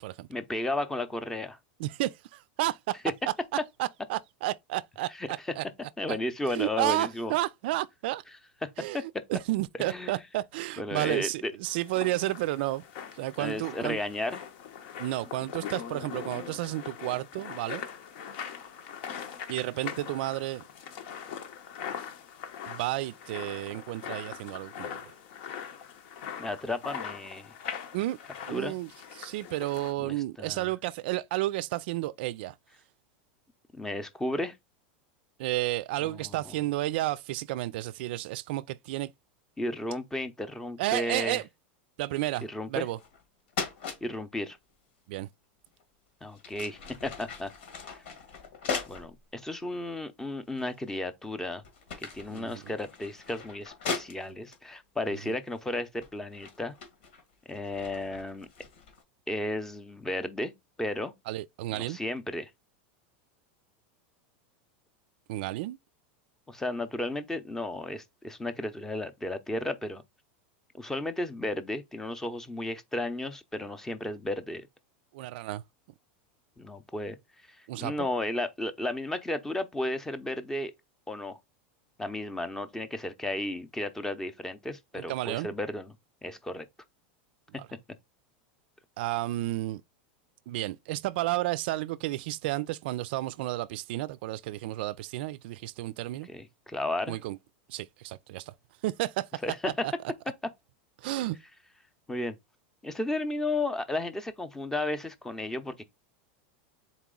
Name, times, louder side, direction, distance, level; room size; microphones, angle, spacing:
voice 1, 0.3-1.6 5.1-5.3 6.0-7.3 8.6-9.0 9.9-10.2 10.8-11.5 13.4-14.4 26.4-27.5 28.5-28.8 30.0-30.7 33.7-34.6 36.0-36.6 39.6-41.4 42.5-42.9 44.0-44.6 46.2-47.5 47.9-48.0 48.9-51.6 52.0-56.8 57.5-58.5 59.3-60.5 60.8-61.1 61.7-62.5 66.5-70.0 70.8-74.7 76.6-77.2 77.5-80.7 81.1-81.4 82.0-85.9 86.2-86.7 96.3-97.2 99.4-99.9 102.1-102.3 102.8-105.9, left 1 dB, 5° left, 0.6 m, -34 dB
voice 2, 1.8-3.0 3.8-5.6 6.1-6.2 6.5-8.2 8.8-12.8 13.2-14.0 15.0-17.8 19.5-20.6 22.6-25.0 27.9-28.2 28.5-28.9 29.2-32.5 35.4-39.1 40.8-41.5 42.0-43.0 45.1-45.3 52.3-52.6 55.1-55.4 61.3-62.0 65.3-65.8 75.1-75.6 77.7-77.9 85.0-85.5 89.0-89.8 90.5-96.3 97.1-97.4 97.7-98.5 98.8-99.3 99.8-99.9 101.0-101.4, right 16 dB, 65° right, 0.3 m, -32 dB
sound 1, 11.6-29.9, left 8 dB, 65° left, 0.9 m, -41 dB
sound 2, 42.9-43.2 43.5-44.0 45.7-45.8 46.3-49.1 49.8-49.9 50.6-51.1 51.4-54.6 55.4-55.7 56.0-59.0, left 5 dB, 80° left, 1.6 m, -39 dB
4.1 x 2.9 x 3.7 m
supercardioid pair, 140°, 6 cm